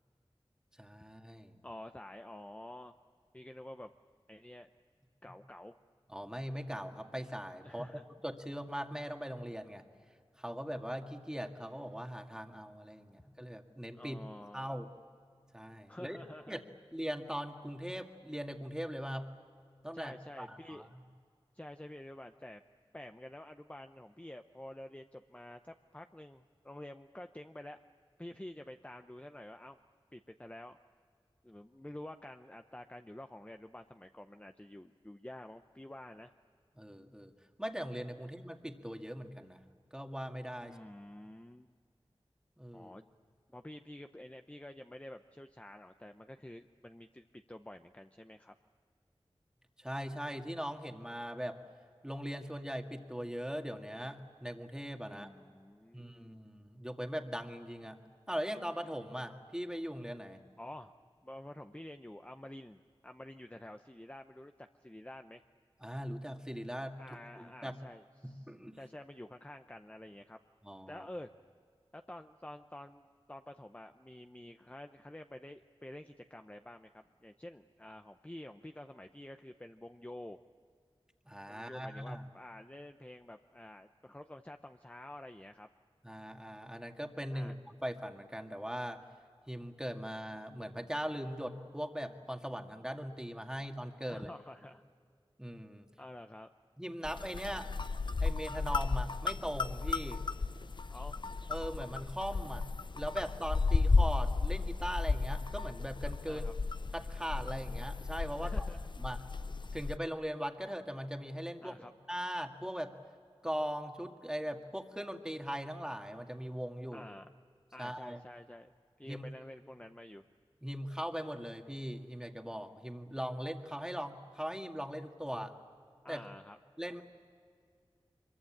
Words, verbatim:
ใช่อ๋อสายอ๋อพี่ก็นึกว่าแบบไอเนี้ยเก๋าเก๋าอ๋อไม่ไม่เก่าครับไปสายเพราะว่าจดชื่อมากๆแม่ต้องไปโรงเรียนไงเขาก็แบบว่าขี้เกียจเขาก็บอกว่าหาทางเอาอะไรอย่างเงี้ยก็เลยแบบเน้นอ๋อ ปีนเข้าใช่แล้วเกียรติเรียนตอนกรุงเทพเรียนในกรุงเทพเลยป่ะครับตั้งแต่ใช่ใช่พี่ใช่ใช่พี่อนุบาลแต่แปลกเหมือนกันนะอนุบาลของพี่อ่ะพอเราเรียนจบมาสักพักหนึ่งโรงเรียนก็เจ๊งไปแล้วพี่พี่จะไปตามดูท่านหน่อยว่าเอ้าปิดไปซะแล้วหรือไม่รู้ว่าการอัตราการอยู่รอดของโรงเรียนอนุบาลสมัยก่อนมันอาจจะอยู่อยู่ยากมั้งพี่ว่านะเออเออไม่แต่โรงเรียนในกรุงเทพมันปิดตัวเยอะเหมือนกันนะก็ว่าไม่ได้อืใช่ไหมมเออ๋ออเพราะพี่พี่ก็ไอเนี่ยพี่ก็ยังไม่ได้แบบเชี่ยวชาญหรอกแต่มันก็คือมันมีปิดตัวบ่อยเหมือนกันใช่ไหมครับใช่ใช่ที่น้องเห็นมาแบบโรงเรียนส่วนใหญ่ปิดตัวเยอะเดี๋ยวเนี้ยในกรุงเทพอะอืนะอืมม ยกเว้นแบบดังจริงๆอะอ้าวแล้วอย่างตอนประถมอะพี่ไปอยู่โรงเรียนไหนอ๋อประถมพี่เรียนอยู่อมรินทร์อมรินทร์อยู่แถวๆศิริราชไม่รู้รู้จักศิริราชไหมอ่ารู้จักศิริราชอ่าทุกคนรู้อ่าจักใช่ใช่ใช่มันอยู่ข้างๆกันอะไรอย่างเงี้ยครับอ๋อแล้วเออแล้วตอนตอนตอนตอนประถมอ่ะมีมีเขาเขาเรียกไปได้ไปเล่นกิจกรรมอะไรบ้างไหมครับอย่างเช่นอ่าของพี่ของพี่ตอนสมัยพี่ก็คือเป็นวงโยอ่วงโยหมาายถึงว่าอ่าเล่นเพลงแบบอ่าเคารพธงชาติตอนเช้าอะไรอย่างเงี้ยครับอ่าอ่าอันนั้นก็เป็นหนึ่งในความอ่าใฝ่ฝันเหมือนกันแต่ว่าฮิมเกิดมาเหมือนพระเจ้าลืมหยดพวกแบบพรสวรรค์ทางด้านดนตรีมาให้ตอนเกิดเลยอืมเอาละครับฮิมนับไอเนี้ยไอเมทานอมอ่ะไม่ตรงพี่เอาเออเหมือนมันค่อมอ่ะแล้วแบบตอนตีคอร์ดเล่นกีตาร์อะไรอย่างเงี้ยก็เหมือนแบบกันเกินอ่าครับ ขาดขาดอะไรอย่างเงี้ยใช่เพราะว่าตอนผมอ่ะถึงจะไปโรงเรียนวัดก็เถอะแต่มันจะมีให้เล่นพวกอ่าครับนาดพวกแบบกลองชุดไอแบบพวกเครื่องดนตรีไทยทั้งหลายมันจะมีวงอยู่อ่าอ่าใช่ใช่ใช่ใช่พี่ฮิมก็ไปนั่งเล่นพวกนั้นมาอยู่ฮิมเข้าไปหมดเลยพี่ฮิมอยากจะบอกฮิมลองเล่นเขาให้ลองเขาให้ฮิมลองเล่นทุกตัวอ่าแต่ครับเล่น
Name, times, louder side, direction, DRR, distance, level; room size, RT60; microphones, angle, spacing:
voice 1, 0.8-1.6 6.1-7.9 8.2-9.8 10.4-14.2 14.5-14.9 15.5-16.2 16.5-16.6 16.9-19.3 19.8-21.0 36.8-37.3 37.6-39.6 39.9-40.8 42.6-42.9 49.8-51.6 52.0-55.3 55.9-58.0 58.3-60.4 65.8-67.0 67.4-67.8 68.2-68.8 70.6-71.1 81.3-82.2 86.0-89.0 89.5-94.3 95.4-95.9 96.8-97.7 98.2-100.2 101.5-102.7 102.9-106.5 106.9-108.7 109.0-109.2 109.7-111.8 112.1-112.9 113.4-117.0 117.8-118.2 119.1-119.3 120.6-125.6 126.1-126.2 126.8-127.0, equal, 5° right, 4 dB, 2.0 m, -40 dB
voice 2, 1.6-2.9 3.3-3.9 4.3-4.7 5.2-5.8 7.6-8.0 13.9-14.8 15.9-16.6 19.9-20.9 21.5-22.6 22.9-27.8 28.2-29.8 30.1-30.8 31.4-36.3 38.2-38.3 40.6-41.7 42.7-43.0 43.5-48.5 55.0-56.4 60.6-60.9 61.2-65.4 67.0-70.4 70.9-71.3 71.9-80.4 81.5-85.7 87.3-87.5 94.1-94.9 96.0-96.5 100.9-101.2 106.2-106.5 108.4-108.8 111.6-111.9 116.9-117.3 117.7-118.7 119.0-120.2 126.0-126.6, left 1 dB, 15° left, 7 dB, 0.7 m, -49 dB
sound 1, 97.0-110.0, left 4 dB, 55° left, 0.6 m, -34 dB
24.5 x 22.5 x 8.7 m, 2.2 s
wide cardioid pair, 55°, 10 cm